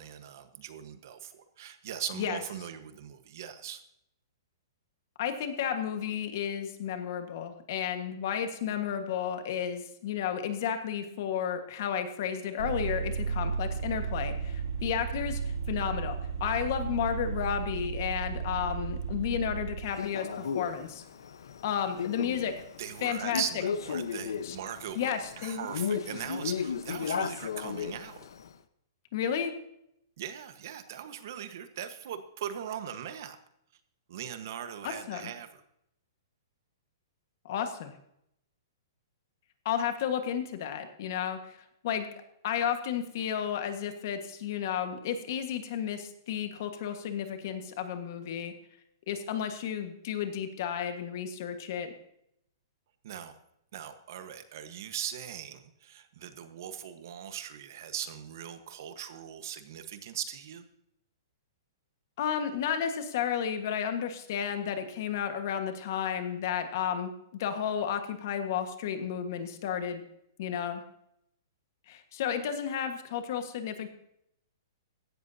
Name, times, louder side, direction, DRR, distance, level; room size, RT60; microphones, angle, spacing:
voice 1, 0.0-3.8 22.8-28.2 30.2-33.4 34.1-35.6 53.0-53.4 53.7-60.7, right 9 dB, 50° right, 9 dB, 1.3 m, -40 dB
voice 2, 5.2-15.4 15.7-21.0 21.6-22.5 23.0-23.4 24.4-24.6 24.9-25.7 29.1-29.5 34.8-35.3 37.4-37.9 39.6-41.6 41.8-42.1 42.4-48.5 49.1-51.9 62.2-70.0 70.4-70.8 71.9-73.9, left 8 dB, 45° left, 7 dB, 1.6 m, -32 dB
Vehicle, 12.6-19.9, right 6 dB, 65° right, 2.1 m, -34 dB
Male speech man speaking, 19.9-28.5, left 7 dB, 75° left, 1.0 m, -35 dB
16.5 x 13.0 x 2.8 m, 0.77 s
hypercardioid pair, 170°, 2 cm